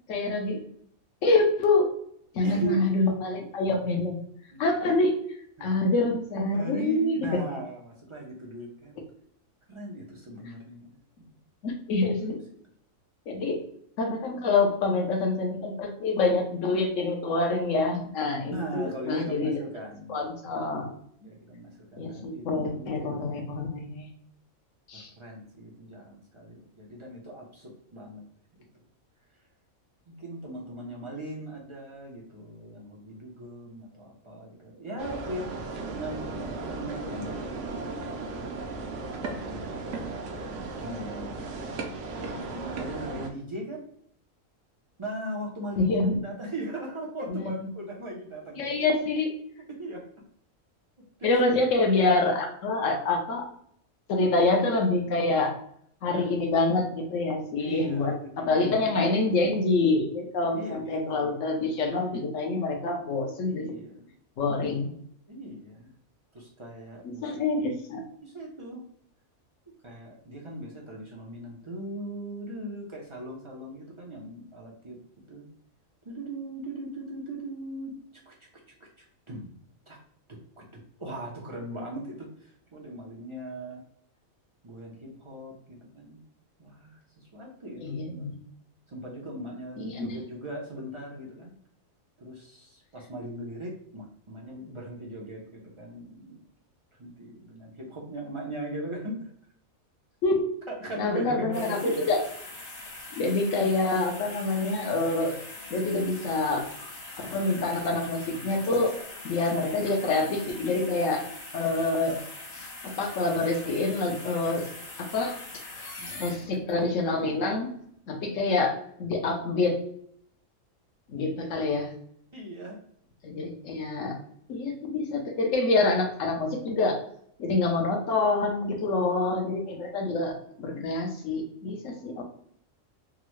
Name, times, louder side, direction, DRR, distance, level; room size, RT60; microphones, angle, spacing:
voice 1, 0.1-0.6 1.2-1.9 2.3-4.2 4.6-5.1 5.6-7.4 11.6-12.4 13.3-13.6 14.0-19.6 20.1-20.9 22.0-24.1 24.9-25.1 45.8-46.2 47.3-47.5 48.6-49.3 51.2-53.5 54.1-55.5 56.0-63.7 64.4-64.9 67.0-68.0 87.8-88.4 89.8-90.2 100.2-100.5 101.0-101.8 102.1-102.2 103.1-105.3 105.7-106.7 107.2-108.9 109.2-111.2 111.5-112.2 112.5-114.7 115.0-115.3 116.2-117.7 118.1-119.8 121.1-121.9 123.2-124.1 124.5-127.0 127.4-132.2, left 3 dB, 70° left, 2 dB, 1.0 m, -26 dB
voice 2, 2.4-2.8 4.5-4.7 5.6-5.7 6.5-9.0 9.7-11.2 18.5-20.2 21.2-22.5 22.7-23.3 24.9-28.2 30.1-40.1 40.8-41.8 42.1-43.8 45.0-45.9 46.2-48.7 49.7-50.1 51.2-51.3 57.6-59.1 60.5-61.4 63.5-64.1 65.3-65.9 66.3-67.3 68.2-68.8 69.8-75.0 75.3-75.5 76.0-77.9 78.3-78.4 78.8-78.9 79.3-79.5 79.9-80.0 80.3-83.8 84.6-86.2 86.6-88.3 88.9-91.5 92.2-96.4 97.0-99.2 100.7-102.1 116.0-116.4 122.3-122.8, right 1 dB, 50° right, -3 dB, 0.3 m, -39 dB
sound 1, 35.0-43.3, right 3 dB, 70° right, 0.9 m, -36 dB
sound 2, 101.5-116.8 117.3-117.5, left 2 dB, 90° left, 1.5 m, -42 dB
3.6 x 2.1 x 3.0 m, 0.67 s
omnidirectional pair, 1.5 m